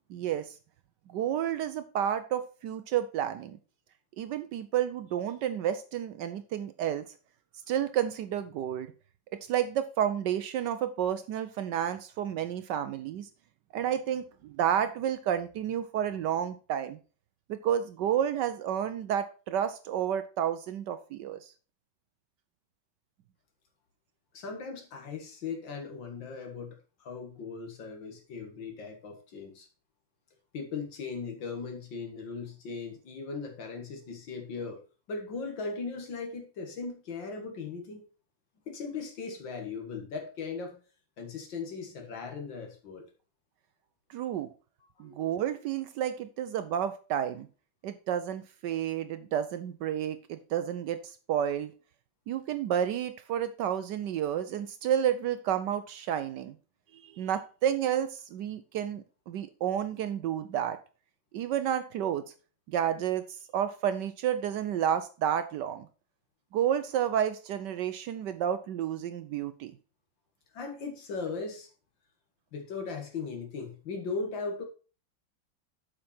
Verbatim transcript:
Yes, gold is a part of future planning. Even people who don't invest in anything else still consider gold. It's like the foundation of a personal finance for many families, and I think that will continue for a long time because gold has earned that trust over thousands of years. Sometimes I sit and wonder about how goals service every type of change. People change, government change, rules change, even the currencies disappear. But gold continues like it doesn't care about anything. It simply stays valuable. That kind of consistency is rare in this world. True, gold feels like it is above time. It doesn't fade, it doesn't break, it doesn't get spoiled. You can bury it for a thousand years and still it will come out shining. Nothing else we can we own can do that. Even our clothes, gadgets, or furniture doesn't last that long. Gold survives generation without losing beauty. And it serves without asking anything. We don't have to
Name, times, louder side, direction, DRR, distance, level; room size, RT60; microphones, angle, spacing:
voice 1, 0.1-0.5 1.1-3.6 4.2-7.1 7.7-8.9 9.5-13.3 13.7-17.0 17.5-21.5 44.1-44.5 45.0-47.5 47.8-51.7 52.3-56.6 56.9-60.8 61.3-62.2 62.7-63.2 63.5-65.9 66.5-69.8, right 10 dB, 70° right, 11 dB, 1.1 m, -30 dB
voice 2, 24.3-29.7 30.5-34.8 35.1-38.0 38.7-40.8 41.2-43.1 45.0-45.4 70.5-71.7 72.5-74.6, left 4 dB, 70° left, 4 dB, 2.3 m, -38 dB
7.8 x 5.7 x 4.2 m, 0.36 s
omnidirectional pair, 2.2 m